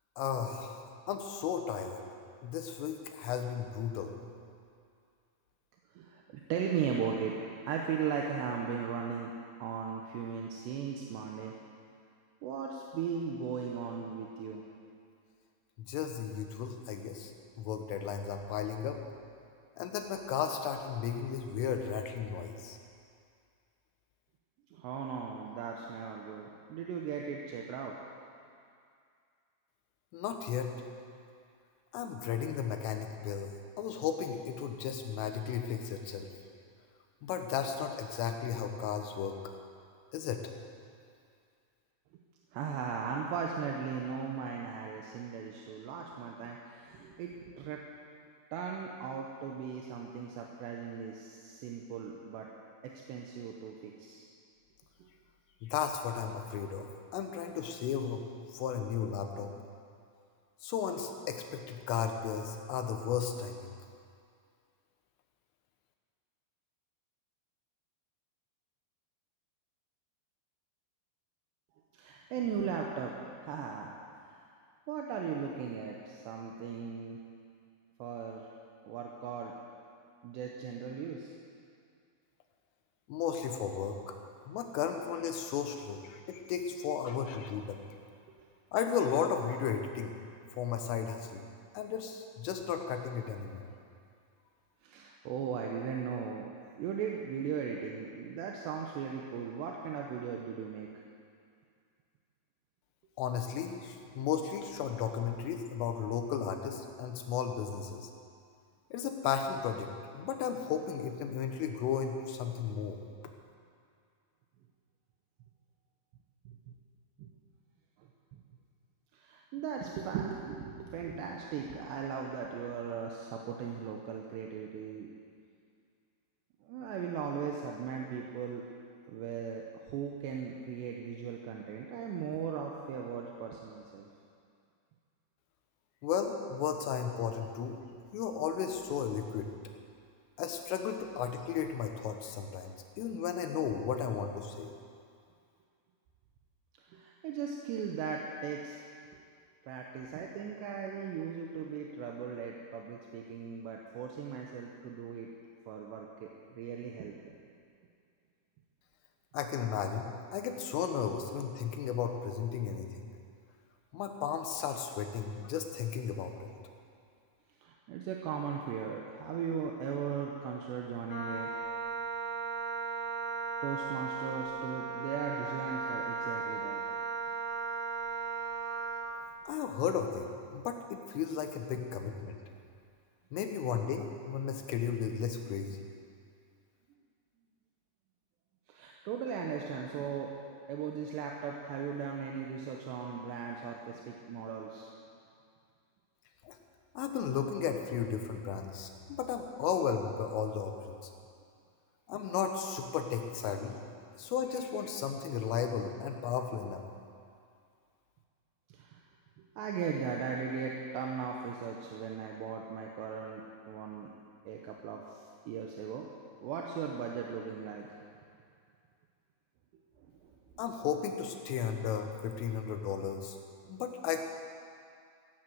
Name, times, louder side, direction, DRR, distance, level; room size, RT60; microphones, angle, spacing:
voice 1, 0.2-2.0 2.4-4.2 15.8-17.3 17.6-19.0 19.8-22.8 30.1-30.7 31.9-33.5 33.8-36.3 37.2-39.4 40.1-40.5 55.6-56.9 57.1-59.5 60.6-63.7 83.1-84.2 84.5-87.8 88.7-90.1 90.5-91.4 91.8-93.7 103.2-108.1 108.9-113.0 136.0-137.8 138.1-139.5 140.4-144.7 159.3-163.1 163.9-166.5 179.5-182.4 183.3-185.8 196.5-196.6 197.0-201.0 202.1-203.8 204.1-206.8 220.6-223.4 223.7-224.2, left 8 dB, 85° left, 5 dB, 3.7 m, -34 dB
voice 2, 6.0-9.3 9.6-11.5 12.4-14.6 24.7-28.0 42.5-47.8 48.5-52.5 52.9-54.3 55.0-55.1 71.9-73.1 73.4-73.9 74.3-74.4 74.9-77.2 78.0-78.5 78.8-79.5 80.2-81.3 94.8-96.5 96.8-100.9 116.5-116.6 117.2-117.3 119.1-125.1 126.6-128.6 129.1-129.6 129.9-134.1 146.9-148.8 149.1-149.2 149.7-155.3 155.7-156.3 156.6-157.1 167.6-171.5 173.6-176.8 188.7-190.3 190.7-194.9 208.7-209.0 209.4-214.1 214.5-215.2 215.5-216.1 216.4-217.9 220.0-220.6, right 7 dB, 75° right, 0 dB, 2.7 m, -38 dB
Wind instrument woodwind instrument, 171.1-179.1, right 5 dB, 70° left, 4.6 m, -36 dB
15.5 x 10.5 x 7.9 m, 2.3 s
omnidirectional pair, 5.7 m